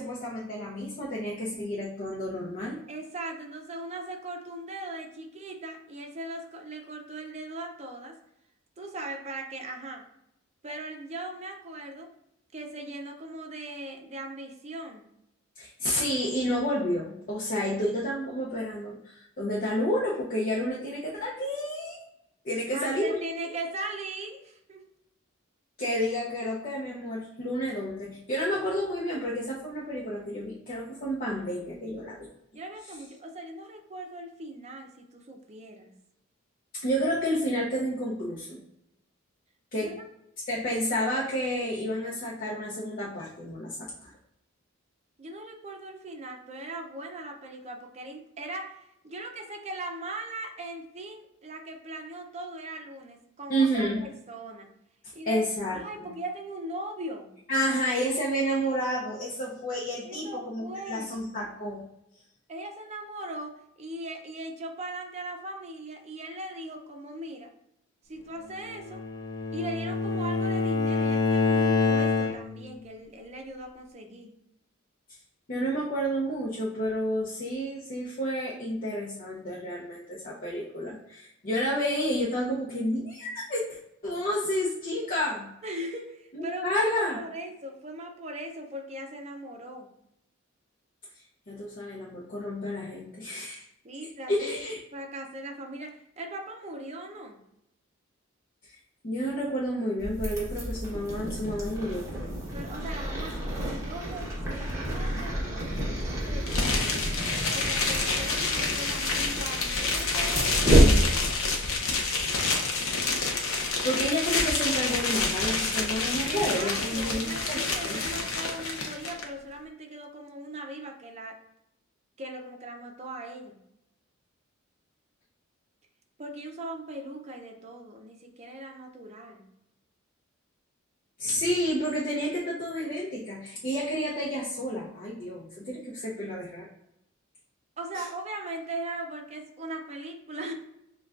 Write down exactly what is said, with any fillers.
supuestamente la misma, tenía que seguir actuando normal. Exacto, entonces una se cortó un dedo de chiquita y él se los, le cortó el dedo a todas, tú sabes, para que, ajá, pero yo me acuerdo que se llenó como de, de ambición. Sí, y no volvió, o sea, y todos estaban como esperando, ¿dónde está el uno? Porque ya no le tiene que estar aquí, tiene que salir. Tiene que salir. Que diga que no, que mi amor, Luna, ¿dónde? Yo no me acuerdo muy bien, porque esa fue una película que yo vi, creo que fue en pandemia que yo la vi. Yo la vi hace mucho, o sea, yo no recuerdo el final, si tú supieras. Yo creo que el final quedó inconcluso. Que se pensaba que iban a sacar una segunda parte, no la sacaron. Yo no recuerdo el final, pero era buena la película, porque era, era yo lo que sé que la mala en sí, la que planeó todo era Lunes, con uh-huh. otra persona. Y exacto. Ay, porque ella tenía un novio. Ajá, ella se había enamorado. Eso fue. Y el tipo como que la sontacó. Ella se enamoró y, y echó para adelante a la familia. Y él le dijo como, mira, si tú haces eso. Y le dieron como algo de dinero. Y ella también, que él, él le ayudó a conseguir. Yo no me acuerdo mucho, pero sí, sí fue interesante realmente esa película. Yo la veía y yo estaba como que, mierda, ¿cómo haces, chica? Pero fue por eso, fue más por eso, porque ella se enamoró. Ya tú sabes, el amor corrompe a la gente. Sí, fracasó en la familia. El papá murió, ¿no? Yo no recuerdo muy bien, pero yo creo que su mamá, su mamá murió. Pero, o sea, la mamá porque ella creo que se encargó de matar, pero solamente quedó como una viva que la que lo que la mató a ella. Porque ellos usaban peluca y de todo, ni siquiera era natural. Sí, porque tenía que estar toda idéntica. Y ella quería estar ella sola. Ay Dios, eso tiene que ser pela de raro. O sea, obviamente es raro porque es una película.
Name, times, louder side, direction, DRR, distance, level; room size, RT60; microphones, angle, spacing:
voice 1, 0.0-2.8 15.6-22.0 22.4-23.2 25.8-32.3 36.7-38.6 39.7-40.0 40.5-44.1 53.5-54.0 55.3-56.1 57.5-61.9 75.5-85.5 86.3-87.2 91.5-93.6 94.3-94.8 99.0-102.4 105.2-105.3 113.8-117.6 117.8-118.0 131.2-136.7 137.9-138.0, equal, 45° left, -6 dB, 0.7 m, -30 dB
voice 2, 2.9-8.2 8.8-10.1 10.6-12.1 12.5-15.0 22.7-24.8 32.5-35.9 39.8-40.1 45.2-54.7 55.1-55.4 55.7-57.3 60.0-61.1 62.5-67.5 68.1-69.0 69.5-74.3 85.6-89.9 93.8-94.6 94.9-97.4 102.5-107.0 107.5-111.1 116.3-121.4 122.2-123.6 126.2-129.4 137.8-140.5, right 1 dB, 30° right, 4 dB, 0.6 m, -39 dB
Bowed string instrument, 68.7-72.7, left 4 dB, 20° left, 0.3 m, -26 dB
sound 1, 100.0-111.6, right 1 dB, 15° right, 1.0 m, -28 dB
sound 2, 106.5-119.2, left 3 dB, 85° left, 0.7 m, -28 dB
6.8 x 2.3 x 2.5 m, 0.81 s
head